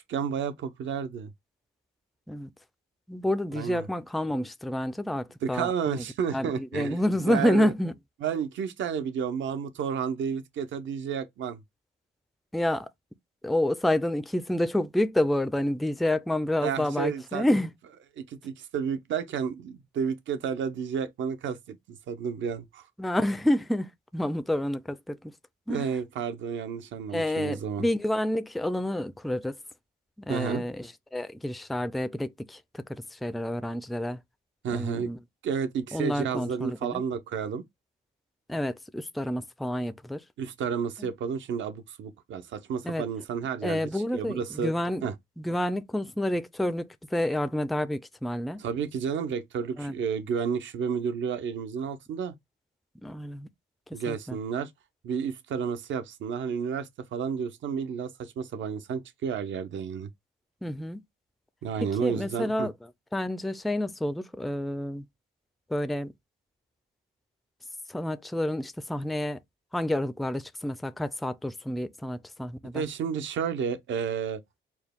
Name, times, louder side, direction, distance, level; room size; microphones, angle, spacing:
voice 1, 0.1-1.3 3.5-3.9 5.4-7.7 8.2-11.6 16.6-17.5 18.2-22.8 25.7-27.9 30.3-30.6 34.6-35.1 35.4-37.7 40.4-44.7 45.0-45.1 48.6-52.4 53.9-54.7 55.0-60.1 61.6-62.7 72.7-74.4, right 7 dB, 70° right, 0.8 m, -31 dB
voice 2, 3.1-6.0 6.3-7.9 12.5-12.9 13.4-17.7 23.0-25.3 25.7-25.9 27.1-29.6 30.3-34.2 34.7-35.2 35.9-37.0 38.5-40.2 41.0-41.1 42.8-43.1 43.6-45.0 45.4-48.6 49.8-49.9 53.0-53.5 54.1-54.4 60.6-61.0 61.8-62.7 63.1-65.1 65.7-66.1 67.9-69.4 69.7-72.8, left 1 dB, ahead, 0.4 m, -29 dB
4.5 x 2.3 x 3.5 m
cardioid pair, 90°, 20 cm